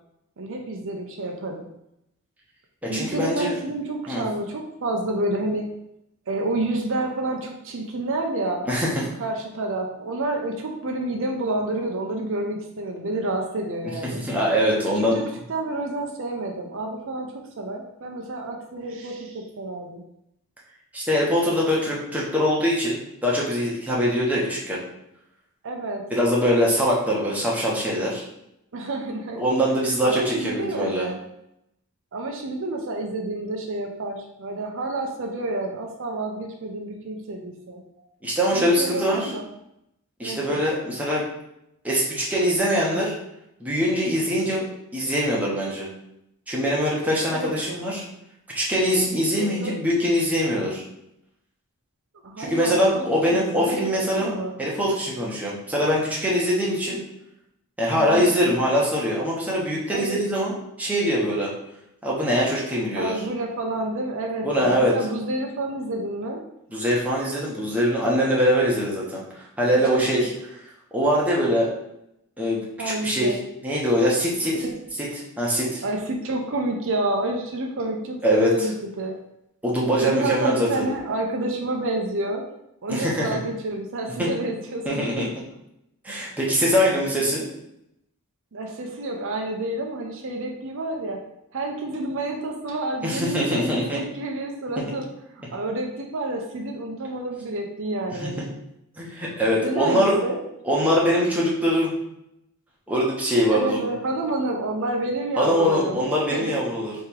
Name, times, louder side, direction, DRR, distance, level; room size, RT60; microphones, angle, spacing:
voice 1, 0.4-1.6 2.9-5.7 6.3-8.6 9.2-14.2 15.0-20.0 25.6-26.0 28.7-29.4 30.0-31.2 32.1-37.8 38.5-39.4 40.2-40.6 47.3-48.0 49.4-49.8 52.2-54.5 57.9-58.3 59.9-60.2 62.9-66.4 70.0-70.3 72.8-73.4 74.6-74.7 75.8-79.2 80.0-82.4 82.8-85.3 87.2-87.3 88.5-91.2 91.5-95.1 95.5-98.5 99.6-100.4 103.5-106.0 106.3-106.6, right 2 dB, 65° right, 2 dB, 0.6 m, -29 dB
voice 2, 2.8-3.5 4.1-4.2 8.6-8.9 14.2-15.2 20.9-24.8 26.1-28.2 29.4-31.1 38.2-39.3 40.2-41.2 41.8-43.1 43.6-44.7 44.9-45.9 46.5-48.0 48.5-50.8 52.4-54.3 54.6-57.0 57.8-61.5 62.0-63.2 64.4-64.9 66.7-69.2 69.6-70.3 70.9-71.7 72.4-72.6 73.0-73.3 73.6-74.6 75.0-75.1 75.4-75.8 78.2-78.5 79.6-80.9 82.9-83.3 84.2-84.3 84.8-85.3 86.0-87.4 93.0-94.0 98.2-98.3 99.0-100.1 100.6-101.9 102.9-103.8 105.4-106.9, equal, 5° right, -5 dB, 1.1 m, -23 dB
3.5 x 3.3 x 4.6 m, 0.82 s
head